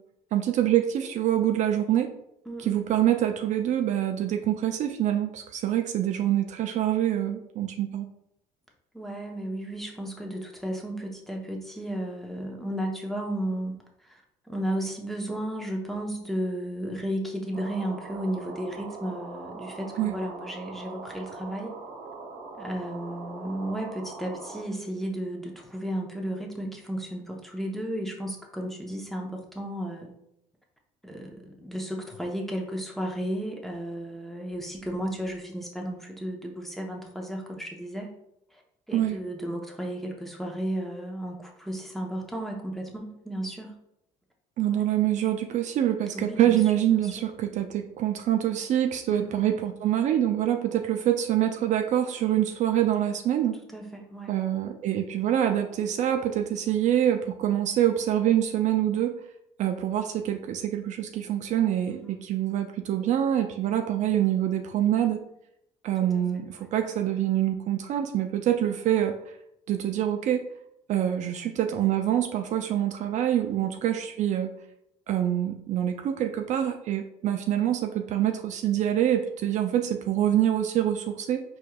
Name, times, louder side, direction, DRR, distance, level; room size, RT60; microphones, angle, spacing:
voice 1, 0.3-2.1 2.6-8.1 20.0-20.1 38.9-39.2 44.6-53.6 54.3-59.2 59.6-65.2 65.8-69.2 69.7-70.4 70.9-74.5 75.1-81.4, right 11 dB, 60° right, 6 dB, 0.4 m, -25 dB
voice 2, 2.5-2.9 8.9-13.8 14.1-14.2 14.5-21.8 22.6-30.1 31.0-38.1 38.9-43.8 44.7-44.9 46.1-46.6 47.0-47.2 49.1-49.6 53.7-54.6 61.9-62.2 66.1-66.2 66.5-66.9 73.4-73.8, right 1 dB, ahead, 0 dB, 0.8 m, -34 dB
sound 1, 17.5-24.6, right 4 dB, 85° right, 0.8 m, -41 dB
4.4 x 3.0 x 2.3 m, 0.79 s
supercardioid pair, 70°, 14 cm